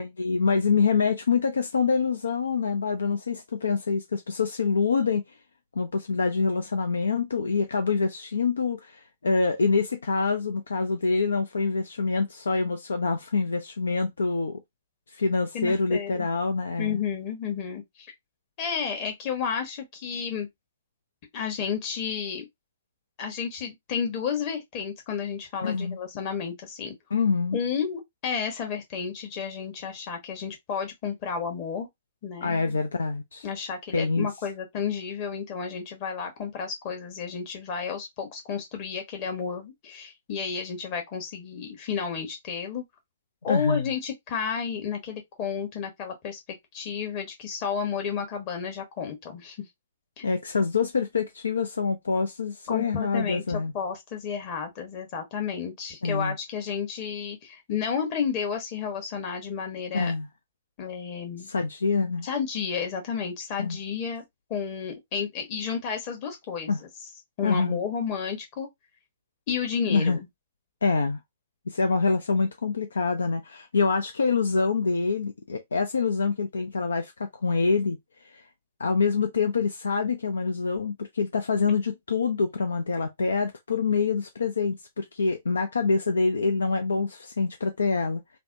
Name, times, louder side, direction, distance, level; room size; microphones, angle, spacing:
voice 1, 0.0-5.2 5.8-14.6 15.1-17.0 25.6-26.0 27.1-27.6 32.4-33.4 33.9-34.3 43.5-43.9 50.2-53.7 56.0-56.4 59.9-60.3 61.5-62.3 63.6-63.8 66.7-66.8 67.4-67.8 69.8-70.2 70.8-71.2 71.7-78.0 78.3-78.5 78.8-88.2, left 4 dB, 70° left, 0.4 m, -26 dB
voice 2, 15.5-16.3 16.8-18.1 18.6-20.5 21.3-22.4 23.2-26.9 27.5-31.9 32.2-32.8 33.4-42.8 43.4-46.4 46.7-49.6 50.2-50.3 52.7-60.1 60.8-61.5 62.2-64.2 64.5-66.9 67.4-68.7 69.5-70.2, left 6 dB, 35° left, 1.2 m, -32 dB
3.3 x 2.1 x 2.6 m
figure-of-eight pair, 115°, 0 cm